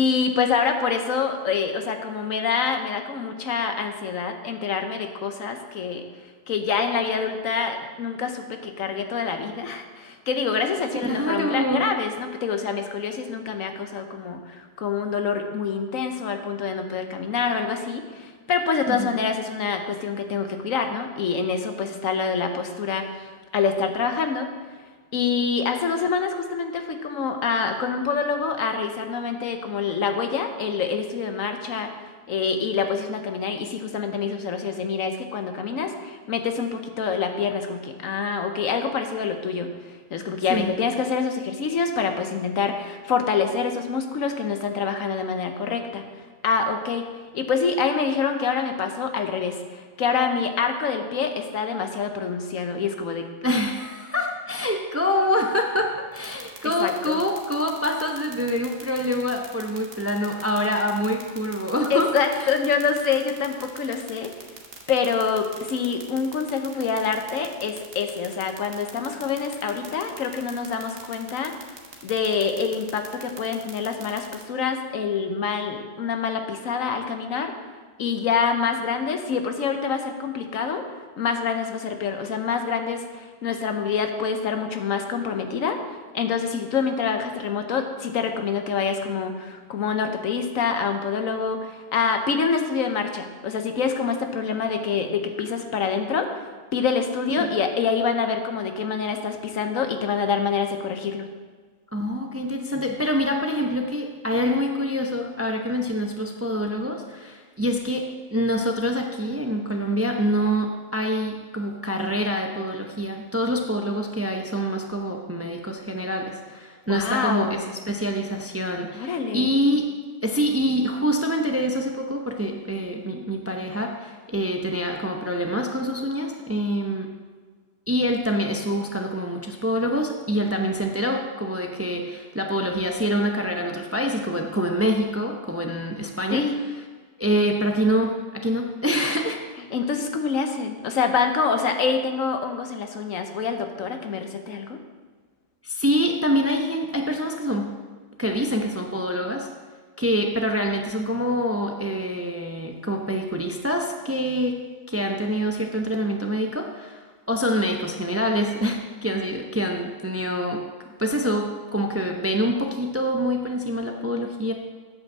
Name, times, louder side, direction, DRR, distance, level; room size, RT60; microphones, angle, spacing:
voice 1, 0.0-6.0 6.5-24.5 25.1-31.9 32.3-39.7 40.1-46.0 46.4-47.0 47.3-53.3 56.8-57.2 61.9-64.3 64.9-71.5 72.0-77.5 78.0-80.8 81.2-85.8 86.1-96.4 96.7-101.3 116.9-117.6 118.9-119.5 136.3-136.5 139.7-144.8, left 6 dB, 85° left, 6 dB, 1.3 m, -26 dB
voice 2, 11.0-11.9 18.9-19.2 40.5-40.7 53.4-62.5 97.3-97.4 101.9-119.9 120.2-127.1 127.9-136.4 137.2-139.4 145.6-147.7 148.2-149.5 150.0-154.6 154.9-160.6 161.0-164.5, equal, 15° right, 2 dB, 0.5 m, -25 dB
sound 1, 56.2-74.4, right 5 dB, 50° right, 1.4 m, -41 dB
8.7 x 5.4 x 7.3 m, 1.5 s
omnidirectional pair, 1.4 m